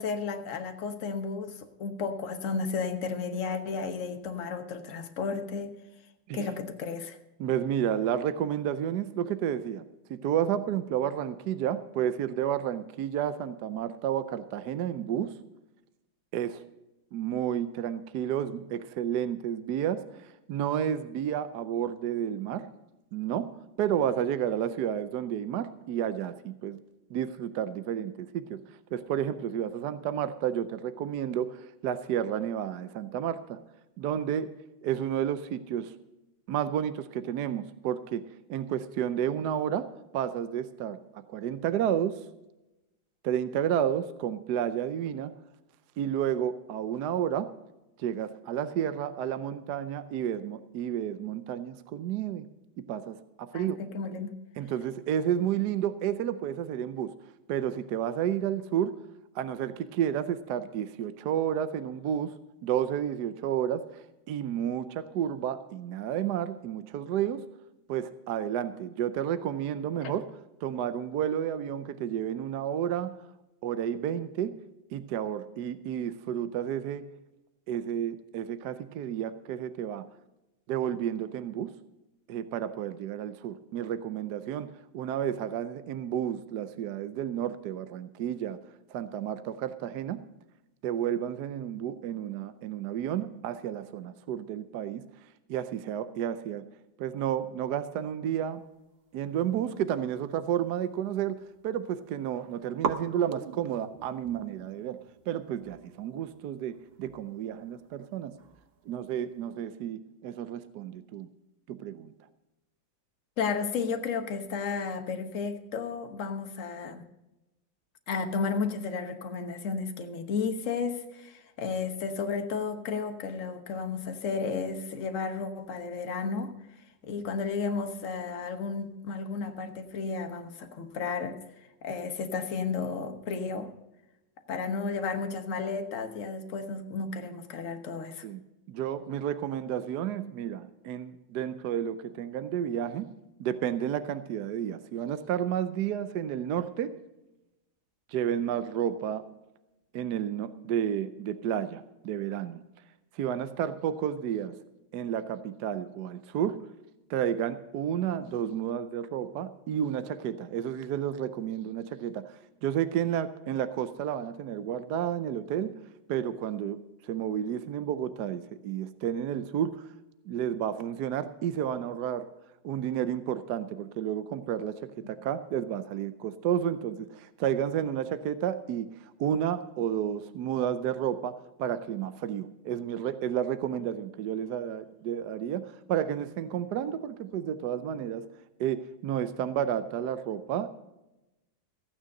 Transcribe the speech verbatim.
hacer la, a la costa en bus un poco hasta una ciudad intermediaria y de ahí tomar otro transporte. ¿Qué es lo que tú crees? Pues mira, la recomendación es lo que te decía. Si tú vas a, por ejemplo, a Barranquilla, puedes ir de Barranquilla a Santa Marta o a Cartagena en bus. Es muy tranquilo, es excelentes vías. No es vía a borde del mar, no, pero vas a llegar a las ciudades donde hay mar y allá sí, pues disfrutar diferentes sitios. Entonces, por ejemplo, si vas a Santa Marta, yo te recomiendo la Sierra Nevada de Santa Marta, donde es uno de los sitios más bonitos que tenemos, porque en cuestión de una hora pasas de estar a cuarenta grados, treinta grados, con playa divina, y luego a una hora llegas a la sierra, a la montaña, y ves, y ves montañas con nieve. Y pasas a frío. Ay, qué lindo. Entonces ese es muy lindo, ese lo puedes hacer en bus, pero si te vas a ir al sur, a no ser que quieras estar dieciocho horas en un bus, doce, dieciocho horas, y mucha curva y nada de mar y muchos ríos, pues adelante. Yo te recomiendo mejor tomar un vuelo de avión que te lleve en una hora, hora y veinte, y, te ahor y, y disfrutas ese, ese, ese casi que día que se te va devolviéndote en bus. Eh, para poder llegar al sur. Mi recomendación, una vez hagan en bus las ciudades del norte, Barranquilla, Santa Marta o Cartagena, devuélvanse en un, bu en una, en un avión hacia la zona sur del país y así sea, y así, pues no, no gastan un día yendo en bus, que también es otra forma de conocer, pero pues que no, no termina siendo la más cómoda a mi manera de ver. Pero pues ya sí son gustos de, de cómo viajan las personas. No sé, no sé si eso responde tu, tu pregunta. Claro, sí, yo creo que está perfecto. Vamos a, a tomar muchas de las recomendaciones que me dices. Este, sobre todo creo que lo que vamos a hacer es llevar ropa de verano y cuando lleguemos a algún, alguna parte fría vamos a comprar, eh, si está haciendo frío, para no llevar muchas maletas, ya después no, no queremos cargar todo eso. Yo, mis recomendaciones, mira, en, dentro de lo que tengan de viaje, depende de la cantidad de días. Si van a estar más días en el norte, lleven más ropa en el no, de, de playa, de verano. Si van a estar pocos días en la capital o al sur, traigan una, dos mudas de ropa y una chaqueta. Eso sí se los recomiendo, una chaqueta. Yo sé que en la, en la costa la van a tener guardada en el hotel, pero cuando se movilicen en Bogotá y, se, y estén en el sur, les va a funcionar y se van a ahorrar un dinero importante, porque luego comprar la chaqueta acá les va a salir costoso. Entonces tráiganse en una chaqueta y una o dos mudas de ropa para clima frío. Es, mi re, es la recomendación que yo les daría para que no estén comprando, porque pues de todas maneras eh, no es tan barata la ropa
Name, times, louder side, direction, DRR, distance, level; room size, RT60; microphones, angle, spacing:
voice 1, 0.0-5.7 6.3-7.2 53.5-54.3 70.0-70.1 113.4-117.0 118.1-126.5 127.0-131.4 131.8-133.7 134.5-138.2, left 5 dB, 45° left, 6 dB, 1.4 m, -33 dB
voice 2, 7.4-9.8 10.1-15.4 16.3-16.6 17.1-22.7 23.1-26.8 27.1-28.6 28.9-33.6 34.0-34.5 34.8-35.9 36.5-42.3 43.2-45.4 46.0-47.5 48.0-52.5 52.8-53.8 54.6-57.1 57.5-58.9 59.3-62.4 62.6-67.5 67.9-70.3 70.6-73.2 73.6-74.6 74.9-77.1 77.7-80.1 80.7-81.7 82.3-88.6 88.9-90.2 90.8-95.0 95.5-96.7 97.0-98.6 99.1-108.4 108.9-111.3 111.7-112.1 138.2-138.4 138.7-143.1 143.4-147.0 148.1-149.3 149.9-152.6 153.1-154.6 154.9-156.7 157.1-165.8 166.1-169.9 170.3-172.3 172.6-188.3 188.6-190.7, right 10 dB, 70° right, 12 dB, 1.1 m, -31 dB
sound 1, 99.2-101.1 101.3-102.0 102.3-102.4 102.8-109.6, right 5 dB, 50° right, 0.7 m, -41 dB
15.5 x 9.2 x 5.4 m, 0.96 s
omnidirectional pair, 2.1 m